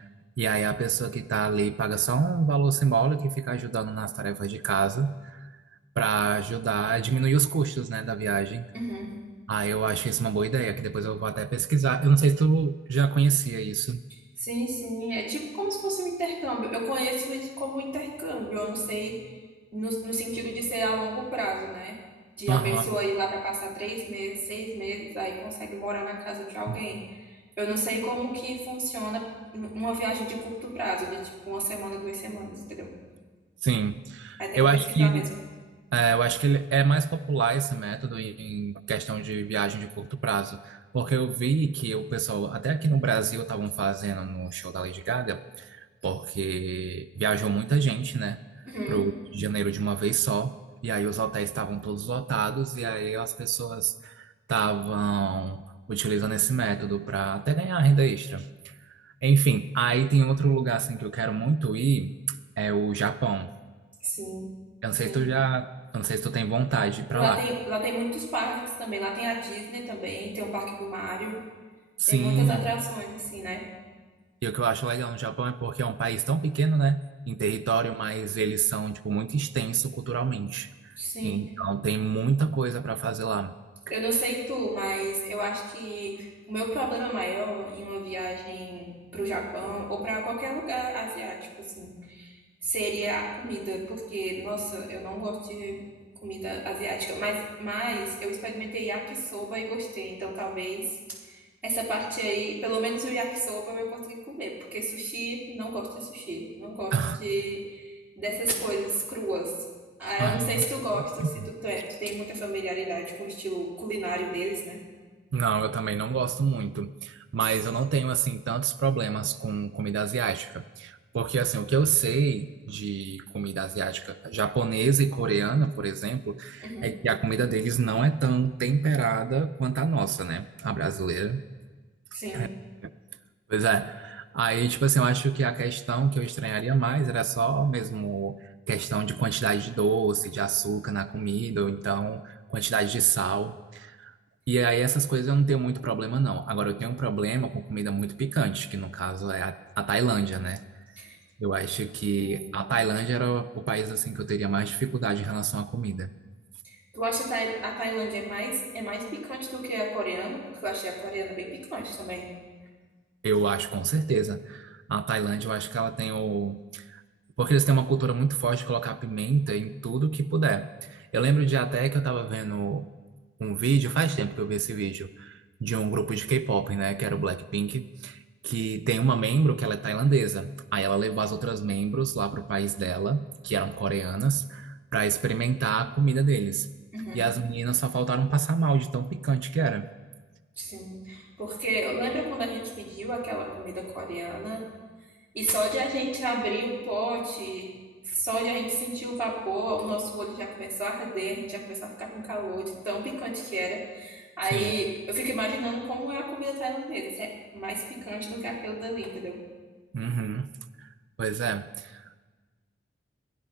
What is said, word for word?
E aí a pessoa que está ali paga só um valor simbólico e fica ajudando nas tarefas de casa para ajudar a diminuir os custos, né, da viagem. Uhum. Ah, eu acho isso uma boa ideia, que depois eu vou até pesquisar. Eu não sei se tu já conhecia isso. Sim, sim. É tipo como se fosse um intercâmbio. Eu conheço isso como intercâmbio. Eu não sei no, no sentido de ser a longo prazo, né? De a Aham. pessoa ir lá para passar três meses, seis meses, aí consegue morar na casa de alguém. Eu não sei como que funciona uma viagem de curto prazo, de tipo uma semana, duas semanas, entendeu? Sim. Aí tem Eu que acho pesquisar que mesmo. É, eu acho que ele é mais popular esse método em questão de viagem de curto prazo, porque eu vi que o pessoal, até aqui no Brasil, estavam fazendo no show da Lady Gaga, porque viajou muita gente, né, pro Rio de Janeiro de uma vez só, e aí os hotéis estavam todos lotados, e aí as pessoas estavam utilizando esse método para até ganhar renda extra. Enfim, aí tem outro lugar assim que eu quero muito ir, é o Japão. Sim, Eu não sei se tu sim. já, eu não sei se tu tem vontade de ir pra Lá lá. tem, lá tem muitos parques também. Lá tem a Disney também, tem o Parque do Mario. Tem muitas Sim, atrações, assim, né? e o que eu acho legal no Japão é porque é um país tão pequeno, né, em território, mas eles são, tipo, muito extenso culturalmente. Sim. Então tem muita coisa pra fazer lá. Eu não sei tu, mas eu acho que o meu problema maior em uma viagem pro Japão ou para qualquer lugar asiático, assim, seria a comida, porque, nossa, eu não gosto de comida asiática, mas, mas eu experimentei yakisoba e gostei, então talvez essa parte aí, pelo menos o yakisoba eu consegui comer, porque sushi, não gosto de sushi, não gosto de dessas coisas cruas. Ah, eu não sei se tu gosta, se tu, tu, é- tu tem muita familiaridade com o estilo culinário deles, né? Não, eu também não gosto muito, mas eu não tenho assim tantos problemas com comida asiática, porque assim, o que eu sei de comida asiática japonesa e coreana, por exemplo, é que a comida deles não é tão temperada quanto a nossa, né? A brasileira. Sim. Pois é. Aí, tipo assim, eu acho que a questão que eu estranharia mais era só mesmo questão de quantidade de doce, de açúcar na comida, ou então quantidade de sal. E aí essas coisas eu não tenho muito problema, não. Agora eu tenho um problema com comida muito picante, que no caso é a, a Tailândia, né? Eu acho que a Tailândia era o país assim que eu teria mais dificuldade em relação à comida. Tu acha que a a Tailândia é mais, é mais picante do que a coreana? Porque eu achei a coreana bem picante também. Eu acho com certeza. A Tailândia, eu acho que ela tem o. Porque eles têm uma cultura muito forte de colocar pimenta em tudo que puder. Eu lembro de até que eu tava vendo um vídeo, faz tempo que eu vi esse vídeo, de um grupo de K-pop, né, que era o Blackpink, que tem uma membro que ela é tailandesa. Aí ela levou as outras membros lá pro país dela, que eram coreanas, pra experimentar a comida deles. E as meninas só faltaram passar mal de tão picante que era. Sim. Porque eu lembro quando a gente pediu aquela comida coreana e só de a gente abrir o pote, só de a gente sentir o vapor, o nosso olho já começou a arder, a gente já começou a ficar com calor, de tão picante que era. Sim. Aí eu fico imaginando como é a comida tailandesa, se é mais picante do que aquilo dali, entendeu? Uhum. Pois é.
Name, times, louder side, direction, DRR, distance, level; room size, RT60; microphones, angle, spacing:
voice 1, 0.4-5.5 6.0-8.7 9.5-14.0 22.5-22.9 26.7-26.8 33.6-35.3 35.9-48.4 48.9-50.6 50.8-55.6 55.9-58.5 59.2-62.1 62.6-63.5 64.8-65.7 65.9-67.4 72.0-72.6 74.4-77.0 77.3-80.7 81.2-83.5 106.9-107.2 110.2-110.6 111.2-111.3 115.3-131.4 132.3-132.5 132.8-132.9 133.5-138.4 138.7-144.1 144.5-150.6 151.4-156.1 163.2-167.0 167.4-172.9 173.4-178.2 178.4-186.7 187.1-189.9 204.5-204.7 209.9-210.5 210.8-210.9 211.2-212.2, right 6 dB, 90° right, 13 dB, 0.4 m, -26 dB
voice 2, 8.7-9.1 14.4-19.1 19.7-22.0 22.4-27.3 27.6-29.2 29.5-32.9 34.4-34.6 35.0-35.2 48.7-49.0 64.0-64.5 65.0-65.2 67.1-71.4 72.1-73.6 81.0-81.3 83.9-92.4 92.6-95.8 96.2-100.9 101.3-109.5 110.0-114.8 126.6-126.9 132.1-132.5 151.0-151.2 152.2-152.5 156.6-162.3 186.9-187.2 190.6-194.6 195.3-197.7 198.0-209.4, right 2 dB, 10° right, -7 dB, 3.7 m, -32 dB
14.5 x 10.5 x 5.6 m, 1.3 s
head